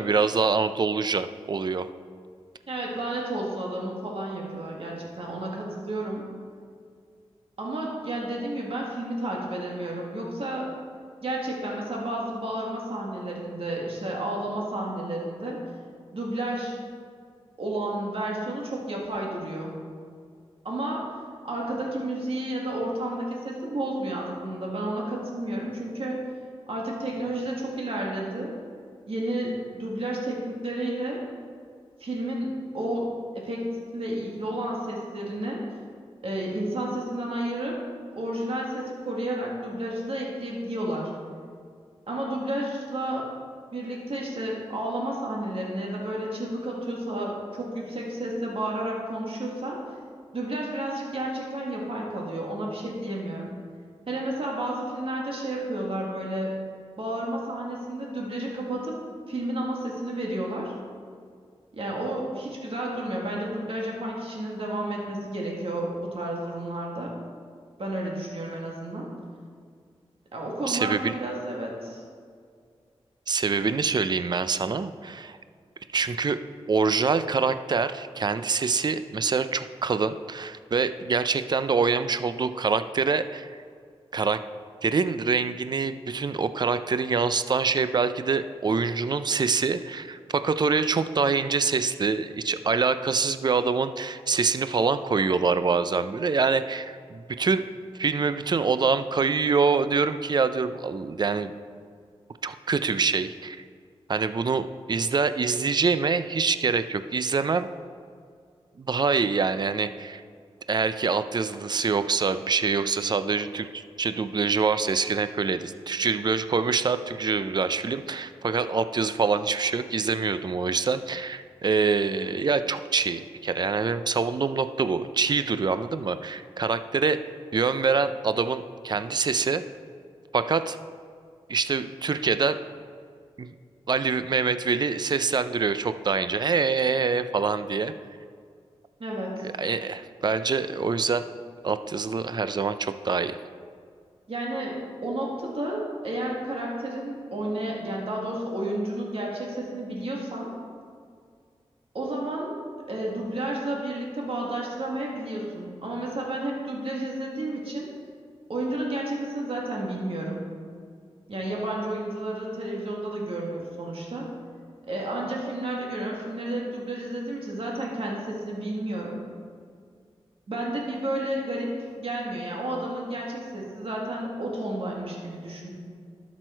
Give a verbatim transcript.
Biraz daha Anadoluca oluyor. Evet, lanet olsun adamı falan yapıyorlar gerçekten. Ona katılıyorum. Ama yani dediğim gibi ben filmi takip edemiyorum. Yoksa gerçekten mesela bazı bağırma sahnelerinde, işte ağlama sahnelerinde dublaj olan versiyonu çok yapay duruyor. Ama arkadaki müziği ya da ortamdaki sesi bozmuyor aslında. Ben ona katılmıyorum. Çünkü artık teknoloji de çok ilerledi. Yeni dublaj teknikleriyle filmin o efektiyle ilgili olan seslerini e, insan sesinden ayırıp orijinal sesi koruyarak dublajı da ekleyebiliyorlar. Ama dublajla birlikte işte ağlama sahnelerine ya da böyle çığlık atıyorsa, çok yüksek sesle bağırarak konuşuyorsa dublaj birazcık gerçekten yapay kalıyor. Ona bir şey diyemiyorum. Hele mesela bazı filmlerde şey yapıyorlar, böyle bağırma sahnesinde dublajı kapatıp filmin ana sesini veriyorlar. Yani o hiç güzel durmuyor. Bence dublaj yapan kişinin devam etmesi gerekiyor bu tarz durumlarda. Ben öyle düşünüyorum en azından. Ya o konularda Sebebi, biraz evet. sebebini söyleyeyim ben sana. Çünkü orijinal karakter kendi sesi mesela çok kalın ve gerçekten de oynamış olduğu karaktere karakterin rengini, bütün o karakteri yansıtan şey belki de oyuncunun sesi. Fakat oraya çok daha ince sesli, hiç alakasız bir adamın sesini falan koyuyorlar bazen böyle. Yani bütün filme bütün odağım kayıyor. Diyorum ki ya diyorum "Al- yani bu çok kötü bir şey. Hani bunu izle izleyeceğime hiç gerek yok. İzlemem daha iyi yani. Hani eğer ki altyazılısı yoksa, bir şey yoksa, sadece Türkçe dublajı varsa, eskiden hep öyleydi. Türkçe dublajı koymuşlar, Türkçe dublaj film. Fakat altyazı falan hiçbir şey yok. İzlemiyordum o yüzden. Ee, Ya çok çiğ bir kere. Yani benim savunduğum nokta bu. Çiğ duruyor, anladın mı? Karaktere yön veren adamın kendi sesi. Fakat işte Türkiye'den Ali Mehmet Veli seslendiriyor çok daha ince. He falan diye. Evet. Yani bence o yüzden altyazılı her zaman çok daha iyi. Yani o noktada eğer karakterin oynaya yani daha doğrusu oyuncunun gerçek sesini biliyorsan o zaman e, dublajla birlikte bağdaştıramayabiliyorsun. Ama mesela ben hep dublaj izlediğim için oyuncunun gerçek sesini zaten bilmiyorum. Yani yabancı oyuncuları televizyonda da görmüyoruz sonuçta. E, ancak filmlerde görüyorum. Filmleri hep dublaj izlediğim için zaten kendi sesini bilmiyorum. Bende bir böyle garip gelmiyor. Yani o adamın gerçek sesi zaten o tondaymış gibi düşün.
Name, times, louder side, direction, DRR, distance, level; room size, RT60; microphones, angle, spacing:
voice 1, 0.0-1.9 70.7-71.1 73.3-75.4 75.9-76.4 76.7-83.6 84.1-84.4 84.8-97.7 97.9-101.5 102.4-103.6 104.1-107.7 108.8-110.2 110.7-127.2 127.5-129.6 130.3-130.8 131.5-132.6 133.4-133.5 133.9-137.9 139.4-141.2 141.6-143.4, right 4 dB, 40° right, 12 dB, 0.4 m, -25 dB
voice 2, 2.7-6.3 7.6-10.7 11.2-15.6 16.1-16.8 17.6-19.7 20.6-21.1 21.4-26.2 26.7-28.5 29.1-31.2 32.0-35.6 36.2-37.8 38.1-41.1 42.1-43.3 43.7-49.8 50.3-53.5 54.1-56.6 57.0-59.0 59.3-60.7 61.7-67.1 67.8-69.1 70.3-72.0 139.0-139.5 144.3-150.5 151.9-152.5 152.9-157.9 158.5-160.5 161.3-164.3 164.9-169.2 170.5-175.7, right 1 dB, 60° right, -2 dB, 1.9 m, -31 dB
12.0 x 6.2 x 4.5 m, 2.1 s
cardioid pair, 70°, 11 cm